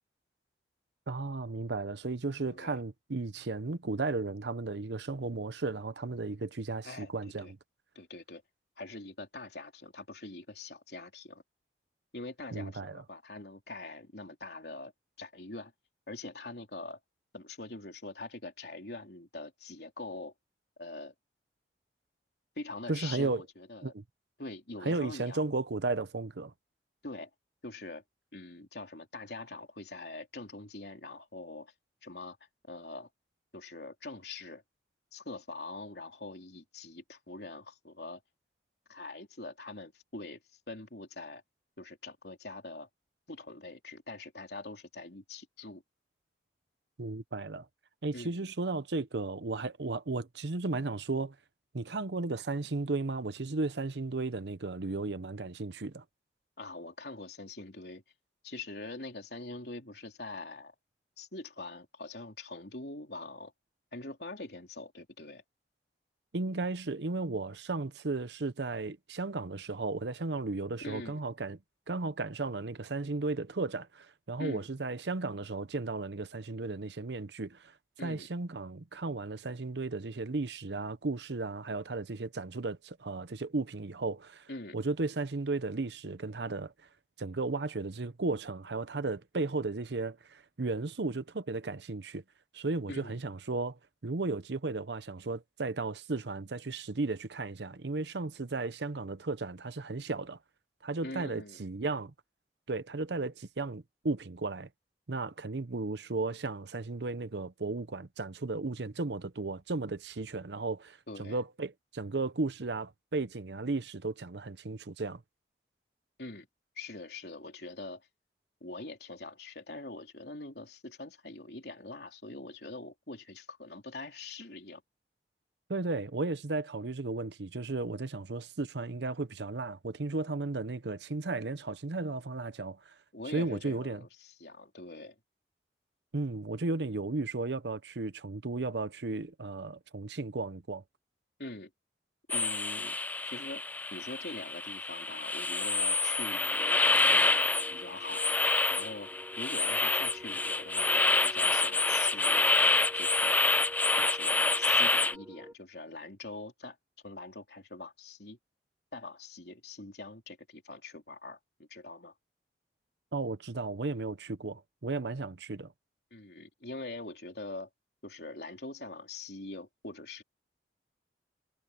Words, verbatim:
啊，明白了，所以就是看以前古代的人他们的一个生活模式，然后他们的一个居家习哎，对对惯这样的。对对对，还是一个大家庭，它不是一个小家庭。因为大家明白了。庭的话，它能盖那么大的宅院，而且它那个怎么说，就是说它这个宅院的结构，呃，非常的深，就是很有，我觉得，嗯，对，有的很有以前时候你要中国古代的风格。对，就是嗯，叫什么？大家长会在正中间，然后什么呃，就是正室、侧房，然后以及仆人和孩子，他们会分布在就是整个家的不同位置，但是大家都是在一起住。明白了。哎，其实嗯，说到这个，我还我我其实是蛮想说，你看过那个三星堆吗？我其实对三星堆的那个旅游也蛮感兴趣的。啊，我看过三星堆，其实那个三星堆不是在四川，好像成都往攀枝花这边走，对不对？应该是因为我上次是在香港的时候，我在香港旅游的时候，刚嗯好赶刚好赶上了那个三星堆的特展，然后我嗯是在香港的时候见到了那个三星堆的那些面具，在嗯香港看完了三星堆的这些历史啊、故事啊，还有它的这些展出的呃这些物品以后，嗯我就对三星堆的历史跟它的整个挖掘的这个过程，还有它的背后的这些元素，就特别的感兴趣。所以我就很嗯想说，如果有机会的话，想说再到四川再去实地的去看一下，因为上次在香港的特展它是很小的，他就带了嗯几样，对，他就带了几样物品过来，那肯定不如说像三星堆那个博物馆展出的物件这么的多，这么的齐全，然后整个对，背整个故事啊、背景啊、历史都讲得很清楚，这样。嗯，是的，是的，我觉得我也挺想去，但是我觉得那个四川菜有一点辣，所以我觉得我过去可能不太适应。对对，我也是在考虑这个问题，就是我在想说四川应该会比较辣，我听说他们的那个青菜，连炒青菜都要放辣椒，所以我也是这样我就有点，想，对，嗯，我就有点犹豫，说要不要去成都，要不要去呃重庆逛一逛。嗯。嗯，其实你说这两个地方吧，我觉得去旅游还是比较好。然后，如果要是再去旅游的话，我比较想去这个叫什么西北一点，就是兰州，再从兰州开始往西，再往西新疆这个地方去玩儿，你知道吗？哦，我知道，我也没有去过，我也蛮想去的。嗯，因为我觉得就是兰州再往西，或者是。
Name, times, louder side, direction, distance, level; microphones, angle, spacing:
voice 1, 1.1-7.6 12.5-13.0 22.9-23.4 23.8-24.0 24.8-26.5 47.0-47.7 48.0-51.4 51.7-56.0 66.3-71.6 71.9-77.7 78.0-84.5 84.7-86.7 87.2-92.2 92.5-100.4 100.8-102.1 102.7-104.7 105.1-115.2 125.7-132.9 133.3-134.0 136.1-140.8 163.1-165.7, right 3 dB, 80° right, 0.8 m, -35 dB
voice 2, 2.5-2.8 6.8-7.5 8.0-8.4 8.8-11.4 12.1-14.9 15.2-15.7 16.1-17.0 17.3-20.3 20.8-21.1 22.6-23.9 24.4-25.4 27.0-27.3 27.6-28.0 28.3-31.7 32.0-32.4 32.7-33.1 33.5-34.6 35.1-38.2 38.9-40.4 40.7-41.4 41.8-42.9 43.3-45.8 48.1-48.5 56.6-58.0 58.4-60.7 61.2-63.5 63.9-65.4 70.8-71.2 74.4-74.7 78.0-78.3 84.5-84.8 92.9-93.2 101.0-101.6 111.1-111.4 116.2-116.5 116.8-118.1 118.6-124.8 133.1-135.2 141.4-141.7 142.3-143.0 143.2-143.6 143.9-148.3 148.7-149.1 149.4-152.5 152.9-153.4 154.0-156.8 157.0-158.4 158.9-162.1 166.1-167.7 168.0-170.2, left 2 dB, 65° left, 3.6 m, -44 dB
sound 1, 142.3-155.1, left 3 dB, 10° left, 0.3 m, -27 dB
sound 2, 146.4-155.5, equal, 10° right, 5.8 m, -48 dB
head